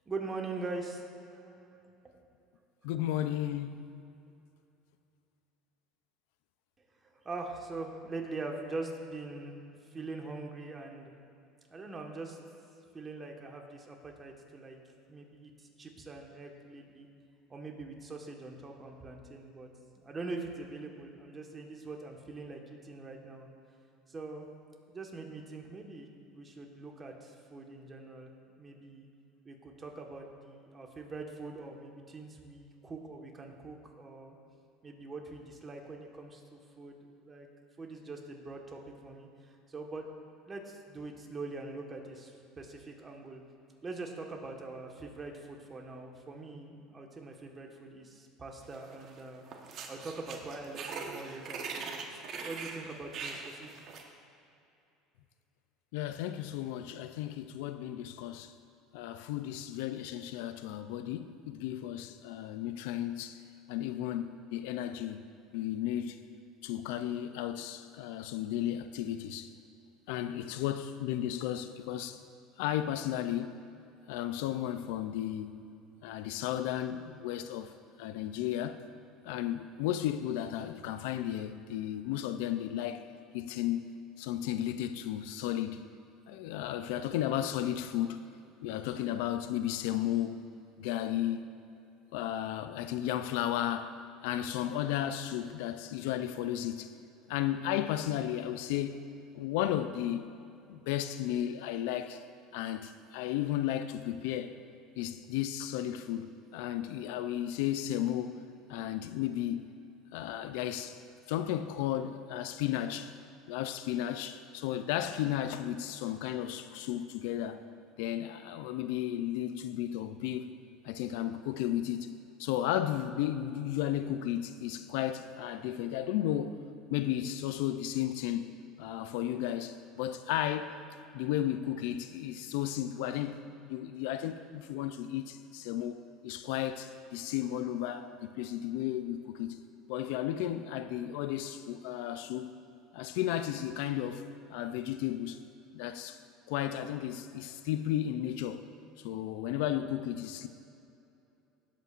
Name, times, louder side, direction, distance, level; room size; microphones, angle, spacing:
voice 1, 0.0-1.4 7.0-9.6 9.9-11.1 11.7-12.4 12.9-14.8 15.1-17.1 17.5-19.7 19.9-23.5 24.1-24.5 24.9-28.3 28.6-29.1 29.4-34.4 34.8-37.5 37.8-40.1 40.5-43.4 43.8-49.4 49.9-52.1 52.3-53.7, right 3 dB, 25° right, 1.4 m, -43 dB
voice 2, 2.8-3.9 55.9-58.5 58.9-63.4 63.7-65.2 65.5-66.2 66.6-69.5 70.1-72.2 72.6-73.6 74.1-75.7 76.0-77.7 78.0-78.8 79.2-83.1 83.3-83.9 84.2-85.8 86.3-88.2 88.6-90.4 90.8-91.5 92.1-94.0 94.2-96.9 97.3-99.0 99.3-100.3 100.7-102.2 102.5-104.6 105.0-108.4 108.7-109.7 110.1-111.0 111.3-113.1 113.5-117.6 118.0-120.5 120.8-122.1 122.4-126.6 126.9-128.5 128.8-130.8 131.1-139.6 139.9-142.5 142.9-145.4 145.7-146.2 146.5-148.6 149.0-150.5, left 12 dB, 80° left, 0.4 m, -34 dB
sound 1, 48.7-49.2 49.5-54.1, right 5 dB, 50° right, 1.2 m, -41 dB
18.0 x 8.3 x 2.5 m
supercardioid pair, 120°, 0 cm